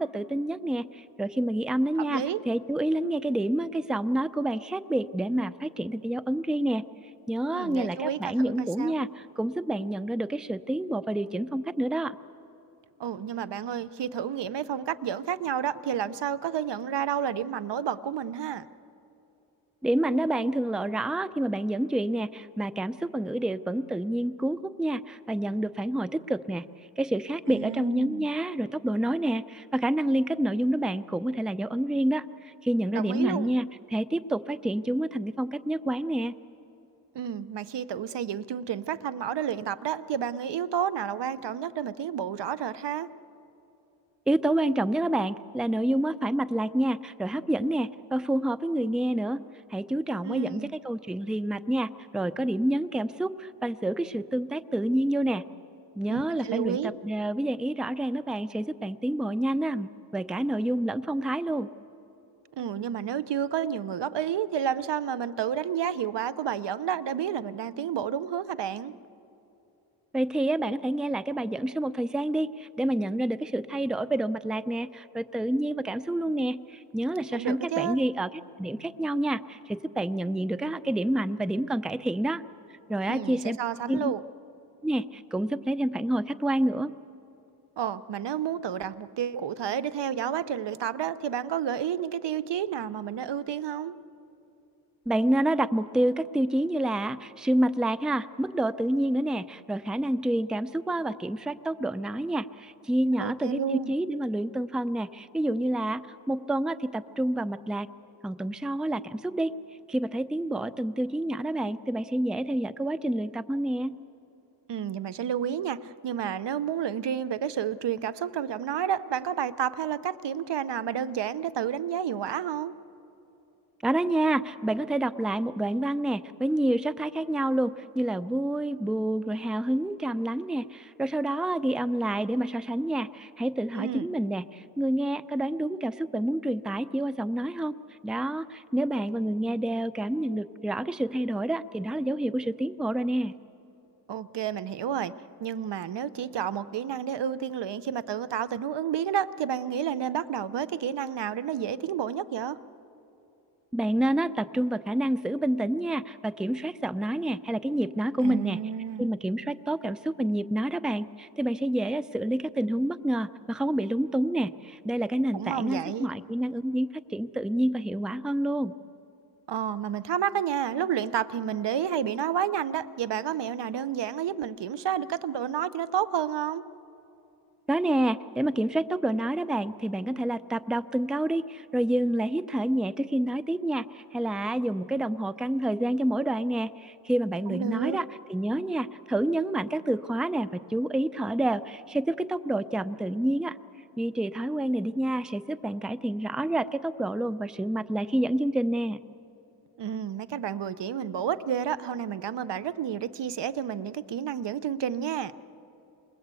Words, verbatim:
và tự tin nhất nè. Rồi khi mà ghi âm đó Hợp nha, lý. thì hãy chú ý lắng nghe cái điểm á, cái giọng nói của bạn khác biệt để mà phát triển thành cái dấu ấn riêng nè. Nhớ Ừm, nghe để lại chú các ý coi bản thử dẫn coi cũ sao. nha, cũng giúp bạn nhận ra được cái sự tiến bộ và điều chỉnh phong cách nữa đó. Ồ, nhưng mà bạn ơi, khi thử nghiệm mấy phong cách dẫn khác nhau đó, thì làm sao có thể nhận ra đâu là điểm mạnh nổi bật của mình ha? Điểm mạnh đó bạn thường lộ rõ khi mà bạn dẫn chuyện nè, mà cảm xúc và ngữ điệu vẫn tự nhiên cuốn hút nha và nhận được phản hồi tích cực nè. Cái sự khác biệt ở trong nhấn Ừm, nhá, rồi tốc độ nói nè và khả năng liên kết nội dung đó bạn cũng có thể là dấu ấn riêng đó. Khi nhận ra đồng điểm ý mạnh luôn. nha, thì hãy tiếp tục phát triển chúng nó thành cái phong cách nhất quán nè. Ừm, mà khi tự xây dựng chương trình phát thanh mẫu để luyện tập đó, thì bạn nghĩ yếu tố nào là quan trọng nhất để mà tiến bộ rõ rệt ha? Yếu tố quan trọng nhất đó bạn là nội dung á phải mạch lạc nha, rồi hấp dẫn nè và phù hợp với người nghe nữa. Hãy chú trọng với dẫn dắt cái Ừm, câu chuyện liền mạch nha, rồi có điểm nhấn cảm xúc và giữ cái sự tương tác tự nhiên vô nè. ừm, Nhớ là để phải lưu luyện ý. tập đều với dàn ý rõ ràng đó bạn sẽ giúp bạn tiến bộ nhanh á, về cả nội dung lẫn phong thái luôn. Ừ, nhưng mà nếu chưa có nhiều người góp ý thì làm sao mà mình tự đánh giá hiệu quả của bài dẫn đó để biết là mình đang tiến bộ đúng hướng hả bạn? Vậy thì á, bạn có thể nghe lại cái bài dẫn sau một thời gian đi để mà nhận ra được cái sự thay đổi về độ mạch lạc nè, rồi tự nhiên và cảm xúc luôn nè. Nhớ là so Cũng được sánh đó các bản chứ. ghi ở các điểm khác nhau nha, sẽ giúp bạn nhận diện được các cái điểm mạnh và điểm cần cải thiện đó. Rồi á, Ừm, chia sẽ sẻ so sánh luôn. nè, cũng giúp lấy thêm phản hồi khách quan nữa. Ồ, mà nếu muốn tự đặt mục tiêu cụ thể để theo dõi quá trình luyện tập đó thì bạn có gợi ý những cái tiêu chí nào mà mình nên ưu tiên không? Bạn nên nó đặt mục tiêu các tiêu chí như là sự mạch lạc ha, mức độ tự nhiên nữa nè, rồi khả năng truyền cảm xúc á, và kiểm soát tốc độ nói nha. Chia nhỏ Ok từng cái tiêu luôn. chí để mà luyện từng phần nè. Ví dụ như là một tuần á, thì tập trung vào mạch lạc, còn tuần sau á, là cảm xúc đi. Khi mà thấy tiến bộ ở từng tiêu chí nhỏ đó bạn, thì bạn sẽ dễ theo dõi cái quá trình luyện tập hơn nè. Ừ, thì mình sẽ lưu ý nha. Nhưng mà nếu muốn luyện riêng về cái sự truyền cảm xúc trong giọng nói đó, bạn có bài tập hay là cách kiểm tra nào mà đơn giản để tự đánh giá hiệu quả không? Có đó nha, bạn có thể đọc lại một đoạn văn nè với nhiều sắc thái khác nhau luôn, như là vui, buồn, rồi hào hứng, trầm lắng nè. Rồi sau đó ghi âm lại để mà so sánh nha. Hãy tự hỏi chính Ừ. mình nè, người nghe có đoán đúng cảm xúc bạn muốn truyền tải chỉ qua giọng nói không? Đó, nếu bạn và người nghe đều cảm nhận được rõ cái sự thay đổi đó, thì đó là dấu hiệu của sự tiến bộ rồi nè. Ok, mình hiểu rồi. Nhưng mà nếu chỉ chọn một kỹ năng để ưu tiên luyện khi mà tự tạo tình huống ứng biến đó, thì bạn nghĩ là nên bắt đầu với cái kỹ năng nào để nó dễ tiến bộ nhất vậy? Bạn nên á, tập trung vào khả năng giữ bình tĩnh nha và kiểm soát giọng nói nè hay là cái nhịp nói của mình nè. Khi mà À. kiểm soát tốt cảm xúc và nhịp nói đó bạn thì bạn sẽ dễ á, xử lý các tình huống bất ngờ mà không có bị lúng túng nè. Đây là cái nền Cũng tảng mong á, giúp vậy. mọi kỹ năng ứng biến phát triển tự nhiên và hiệu quả hơn luôn. Ờ, mà mình thắc mắc đó nha, lúc luyện tập thì mình để ý hay bị nói quá nhanh đó. Vậy bạn có mẹo nào đơn giản để giúp mình kiểm soát được cái tốc độ nói cho nó tốt hơn không? Có nè, để mà kiểm soát tốc độ nói đó bạn thì bạn có thể là tập đọc từng câu đi, rồi dừng lại hít thở nhẹ trước khi nói tiếp nha, hay là dùng một cái đồng hồ căn thời gian cho mỗi đoạn nè. Khi mà bạn Cũng luyện nói được. đó thì nhớ nha, thử nhấn mạnh các từ khóa nè và chú ý thở đều sẽ giúp cái tốc độ chậm tự nhiên á. Duy trì thói quen này đi nha, sẽ giúp bạn cải thiện rõ rệt cái tốc độ luôn và sự mạch lại khi dẫn chương trình nè. Ừ, mấy cách bạn vừa chỉ mình bổ ích ghê đó. Hôm nay mình cảm ơn bạn rất nhiều đã chia sẻ cho mình những cái kỹ năng dẫn chương trình nha.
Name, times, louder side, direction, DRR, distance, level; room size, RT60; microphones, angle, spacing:
voice 1, 0.0-6.8 7.3-12.2 19.8-26.6 27.0-33.6 33.9-36.3 44.3-49.4 49.7-55.4 56.0-61.7 70.1-78.3 78.6-82.4 82.9-83.6 83.9-84.1 84.8-86.9 95.1-107.9 108.2-109.5 109.9-114.0 123.8-137.7 138.0-143.3 153.7-158.6 159.0-168.7 177.7-193.6 194.0-199.0, right 1 dB, ahead, 12 dB, 0.5 m, -28 dB
voice 2, 2.1-2.4 7.5-8.9 13.0-18.6 27.5-28.3 32.9-33.5 37.1-43.1 50.3-50.7 56.1-56.9 62.6-68.9 77.3-78.0 83.1-84.2 87.8-94.0 103.2-103.9 114.7-122.7 133.7-134.1 144.1-145.1 145.4-152.6 158.2-159.1 165.3-166.1 169.5-176.6 187.5-188.0 199.8-205.3, right 9 dB, 60° right, 16 dB, 0.7 m, -30 dB
28.0 x 21.0 x 8.2 m, 2.9 s
cardioid pair, 75°, 46 cm